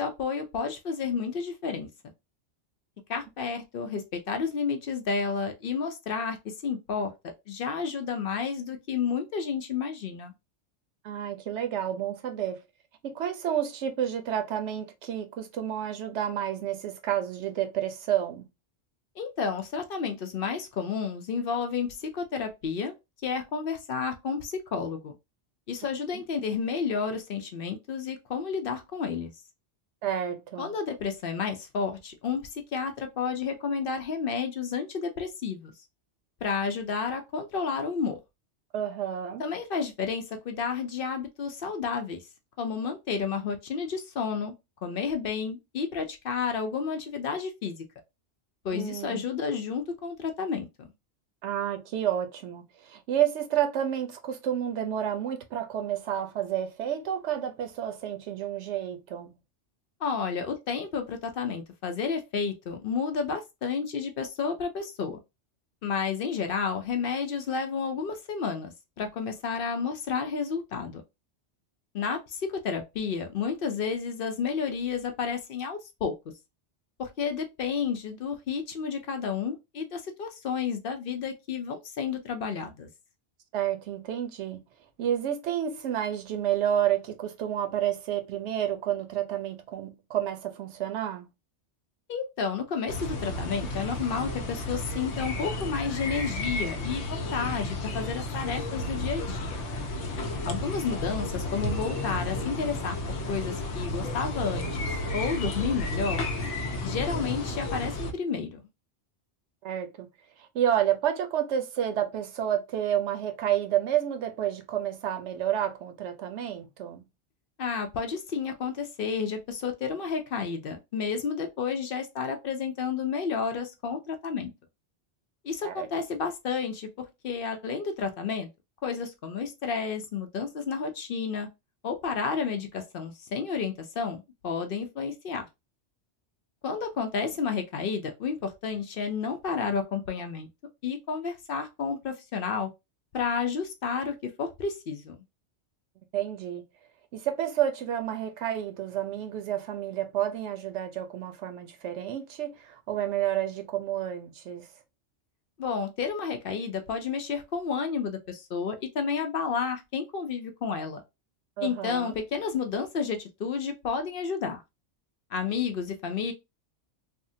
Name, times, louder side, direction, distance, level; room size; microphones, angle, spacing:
voice 1, 0.0-1.9 3.1-7.1 7.5-10.3 19.2-22.9 23.2-25.1 25.7-29.3 30.6-35.7 36.4-38.2 39.4-42.2 42.6-44.5 44.8-47.8 48.6-50.9 60.0-65.2 65.8-71.0 71.9-76.1 77.0-82.9 92.1-99.6 100.4-103.0 103.3-104.8 105.1-106.2 106.8-108.6 117.6-124.5 125.4-128.5 128.8-131.5 131.8-135.5 136.6-140.5 140.8-142.7 143.1-145.2 155.6-161.0 161.6-164.6 165.3-166.3, left 6 dB, 60° left, 0.7 m, -31 dB
voice 2, 11.0-12.6 13.0-18.4 26.1-26.2 30.0-30.7 38.7-39.4 48.7-49.2 51.4-59.3 83.5-84.6 85.0-91.3 100.4-100.5 109.6-110.1 110.4-117.0 125.6-125.9 146.1-146.6 147.1-154.7 161.6-162.2, right 10 dB, 90° right, 0.9 m, -30 dB
sound 1, 92.9-108.1, left 1 dB, 85° left, 1.0 m, -32 dB
3.5 x 2.1 x 2.6 m
omnidirectional pair, 1.2 m